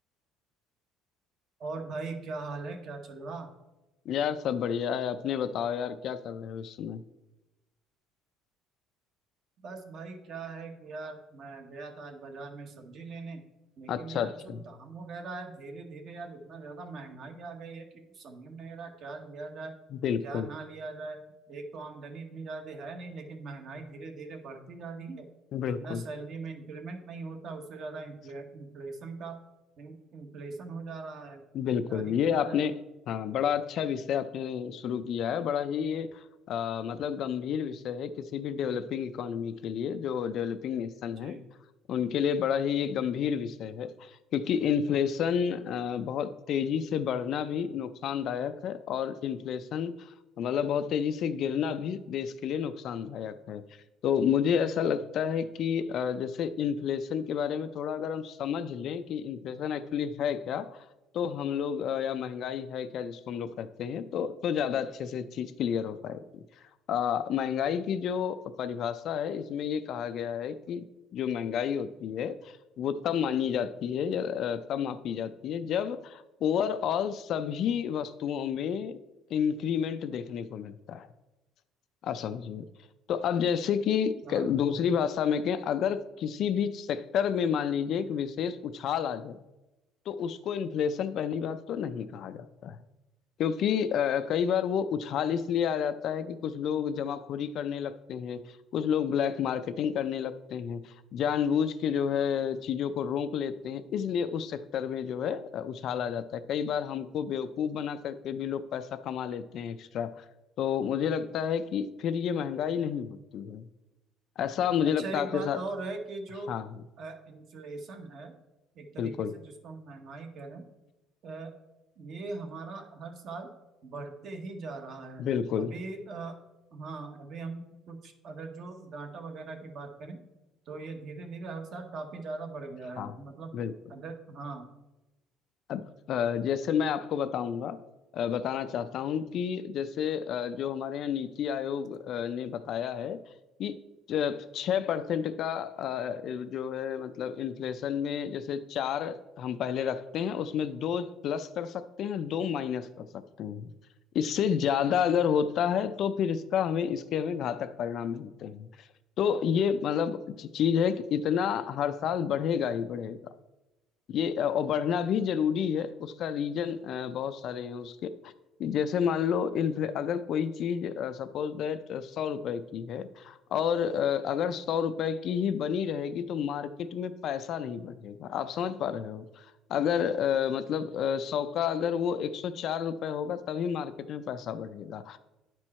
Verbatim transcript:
और भाई क्या हाल है, क्या चल रहा। यार सब बढ़िया है। अपने बताओ यार, क्या कर रहे हो इस समय? बस भाई क्या है कि यार मैं गया था आज बाजार में सब्जी लेने, लेकिन अच्छा यार जो अच्छा। दाम वगैरह है धीरे धीरे यार इतना ज्यादा महंगाई आ गई है कि कुछ समझ में नहीं रहा क्या लिया जाए, क्या बिल्कुल ना लिया जाए। एक तो आमदनी इतनी ज्यादा है नहीं, लेकिन महंगाई धीरे धीरे बढ़ती जा रही है। जितना बिल्कुल। सैलरी में इंक्रीमेंट नहीं होता उससे ज्यादा इन्फ्लेशन का इन्फ्लेशन हो जा रहा है। क्या बिल्कुल, ही ये किया आपने, जाए। हाँ, बड़ा अच्छा विषय आपने शुरू किया है। बड़ा ही ये आ, मतलब गंभीर विषय है किसी भी डेवलपिंग इकोनॉमी के लिए, जो डेवलपिंग नेशन है जी। उनके लिए बड़ा ही ये गंभीर विषय है। क्योंकि इन्फ्लेशन बहुत तेजी से बढ़ना भी नुकसानदायक है, और इन्फ्लेशन मतलब बहुत तेजी से गिरना भी देश के लिए नुकसानदायक है। तो मुझे ऐसा लगता है कि अ, जैसे इन्फ्लेशन के बारे में थोड़ा अगर हम समझ लें कि इन्फ्लेशन एक्चुअली है क्या, तो हम लोग अ, या महंगाई है क्या जिसको हम लोग कहते हैं, तो तो ज्यादा अच्छे से चीज क्लियर हो पाएगी। अ, महंगाई की जो परिभाषा है, इसमें ये कहा गया है कि जो महंगाई होती है वो तब मानी जाती है या अ, तब मापी जाती है जब ओवरऑल सभी वस्तुओं में इंक्रीमेंट देखने को मिलता है। आप समझिए। तो अब जैसे कि क- हाँ दूसरी भाषा में कहें, अगर किसी भी सेक्टर में मान लीजिए एक विशेष उछाल आ जाए, तो उसको इन्फ्लेशन पहली बात तो नहीं कहा जाता है। क्योंकि अ, कई बार वो उछाल इसलिए आ जाता है कि कुछ लोग जमाखोरी करने लगते हैं, कुछ लोग ब्लैक मार्केटिंग करने लगते हैं, जानबूझ के जो है चीजों को रोक लेते हैं, इसलिए उस सेक्टर में जो है अ, उछाल आ जाता है। कई बार हमको बेवकूफ बना करके भी लोग पैसा कमा लेते हैं एक्स्ट्रा। तो मुझे लगता है कि फिर ये महंगाई नहीं होती है। ऐसा मुझे अच्छा, लगता है एक आपके बात साथ। और है कि जो हाँ हाँ। इन्फ्लेशन है, एक तरीके बिल्कुल। से जिसको हम महंगाई कह रहे हैं, अ, ये हमारा हर साल बढ़ते ही जा रहा है। बिल्कुल। अभी आ, हाँ अभी हम कुछ अगर जो डाटा वगैरह की बात करें तो ये धीरे धीरे हर साल काफी ज्यादा बढ़ गया है, हाँ मतलब बिल्कुल। अगर हाँ। अब अ, जैसे मैं आपको बताऊंगा, अ, बताना चाहता हूं कि जैसे अ, जो हमारे यहाँ नीति आयोग अ, ने बताया है कि छह परसेंट का अ, जो है मतलब इन्फ्लेशन में, जैसे चार हम पहले रखते हैं, उसमें दो प्लस कर सकते हैं, दो माइनस कर सकते हैं। इससे ज्यादा अगर होता है तो फिर इसका हमें इसके हमें घातक परिणाम मिलते हैं। तो ये मतलब चीज है कि इतना हर साल बढ़ेगा ही बढ़ेगा। ये अ, और बढ़ना भी जरूरी है। उसका रीजन बहुत सारे हैं उसके, कि जैसे मान लो इन्फ्ले अगर कोई चीज सपोज दैट सौ रुपए की है, और अ, अगर सौ रुपए की ही बनी रहेगी तो मार्केट में पैसा नहीं बढ़ेगा। आप समझ पा रहे हो? अगर अ, मतलब सौ का अगर वो एक सौ चार रुपए होगा तभी मार्केट में पैसा बढ़ेगा।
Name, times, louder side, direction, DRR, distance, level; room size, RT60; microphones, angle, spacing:
voice 1, 1.6-3.5 9.6-13.4 13.8-19.8 20.2-21.2 21.5-25.3 25.7-29.4 29.8-31.4 31.9-32.7 41.2-41.5 84.2-84.5 114.8-116.5 117.0-118.3 118.7-120.6 121.2-121.5 122.0-123.5 123.8-125.2 125.6-126.4 126.7-130.2 130.7-133.5 133.9-134.7, right 3 dB, 45° right, 5 dB, 1.1 m, -41 dB
voice 2, 4.1-7.0 13.9-14.6 19.9-20.5 25.5-26.0 31.5-32.7 33.1-41.4 41.9-53.6 54.0-60.7 61.1-66.4 66.9-70.8 71.1-79.0 79.3-81.1 82.0-82.6 83.1-89.4 90.1-92.8 93.4-98.4 98.7-110.2 110.6-113.7 114.4-115.6 116.5-116.7 119.0-119.3 125.2-125.7 133.0-133.1 133.5-133.7 135.7-135.8 136.1-137.8 138.1-143.2 143.6-143.7 144.1-153.7 154.1-158.9 159.2-163.2 164.1-168.3 168.6-179.4 179.7-185.2, left 8 dB, 50° left, 11 dB, 0.4 m, -30 dB
9.7 x 4.6 x 4.2 m, 1.0 s
cardioid pair, 155°, 0 cm